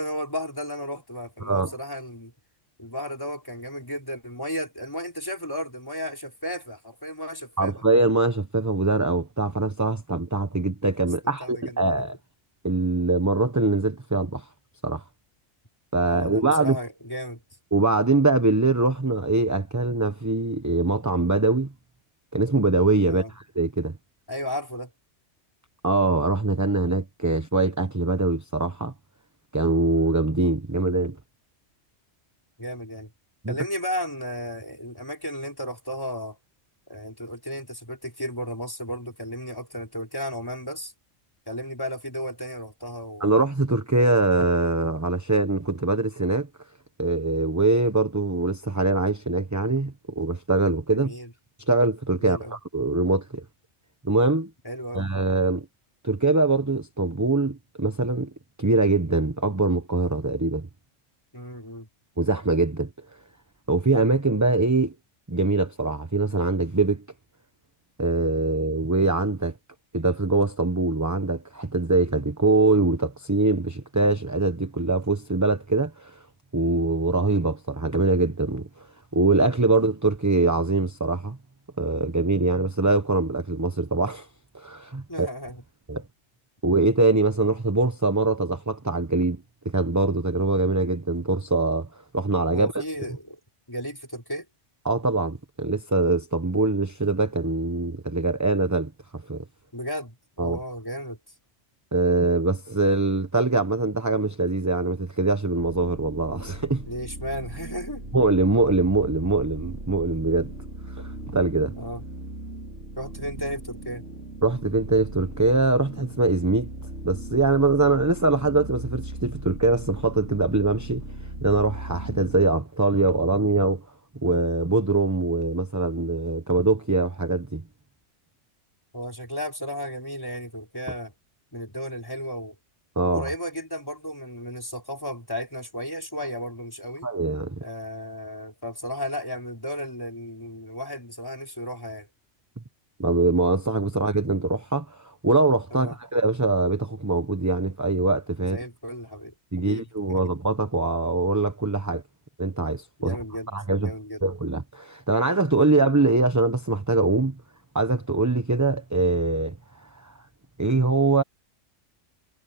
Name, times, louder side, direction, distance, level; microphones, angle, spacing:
voice 1, 0.0-2.3 2.8-7.7 11.2-11.9 16.0-17.4 23.1-23.3 24.3-24.9 32.6-33.1 33.5-36.4 36.9-40.9 41.5-43.3 50.9-51.3 52.2-52.5 54.6-55.1 61.3-61.9 85.1-85.6 92.5-93.4 93.7-94.5 99.7-101.2 106.9-108.0 111.8-112.0 113.0-114.0 128.9-131.1 131.5-132.5 133.0-137.1 137.6-142.1 145.7-146.0 148.4-150.2 153.0-153.5 153.8-154.2, equal, 20° left, 4.6 m, -34 dB
voice 2, 1.4-1.7 7.6-12.1 12.6-14.4 14.8-15.0 15.9-16.8 17.7-21.7 22.3-23.2 23.5-23.9 25.8-28.9 29.5-31.2 33.4-33.5 43.2-46.5 47.0-51.1 51.7-53.4 54.0-54.5 54.9-55.6 56.0-58.3 58.6-60.7 62.2-62.9 63.7-64.9 65.3-67.0 68.0-69.5 69.9-76.1 76.5-78.7 79.1-81.4 81.8-84.3 84.5-85.3 85.9-86.0 86.6-89.4 89.7-91.9 92.1-92.7 94.8-98.9 99.3-99.4 100.4-100.6 101.9-106.8 108.1-110.5 110.9-111.7 114.4-116.7 117.0-121.0 121.4-123.8 124.2-127.6 133.0-133.3 137.0-137.6 143.0-148.6 149.5-152.0 152.4-153.2 153.5-153.9 154.2-157.3 157.7-159.6 160.0-160.1 160.6-161.2, right 3 dB, 15° right, 1.0 m, -23 dB
sound 1, 105.6-122.5, right 1 dB, 80° right, 4.8 m, -38 dB
omnidirectional pair, 1.2 m